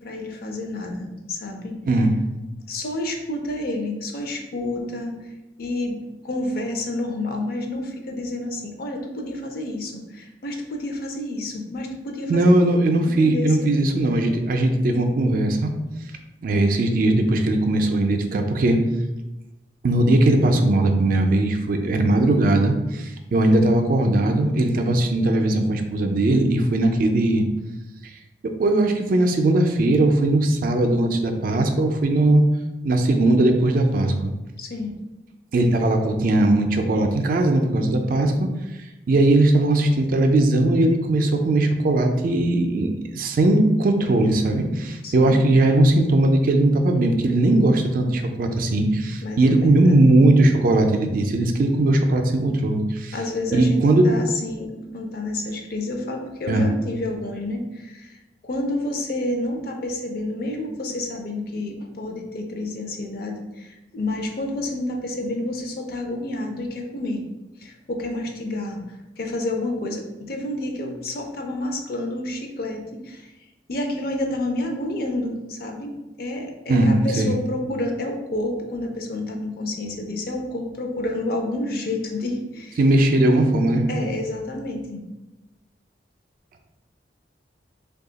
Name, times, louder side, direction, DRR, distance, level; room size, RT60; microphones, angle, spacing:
voice 1, 0.0-1.8 2.7-5.3 5.6-12.5 13.2-13.7 34.6-34.9 45.0-45.4 49.2-50.1 53.1-67.2 67.6-73.3 73.7-82.8 83.9-85.0, left 1 dB, 55° left, 3 dB, 0.5 m, -29 dB
voice 2, 12.3-15.7 16.4-18.8 19.8-27.5 28.6-32.4 32.8-34.3 35.5-38.5 39.1-53.1 53.5-54.1 56.5-56.7 76.7-77.4 82.8-83.9, right 2 dB, 50° right, 5 dB, 0.3 m, -19 dB
2.8 x 2.3 x 3.8 m, 1.0 s
head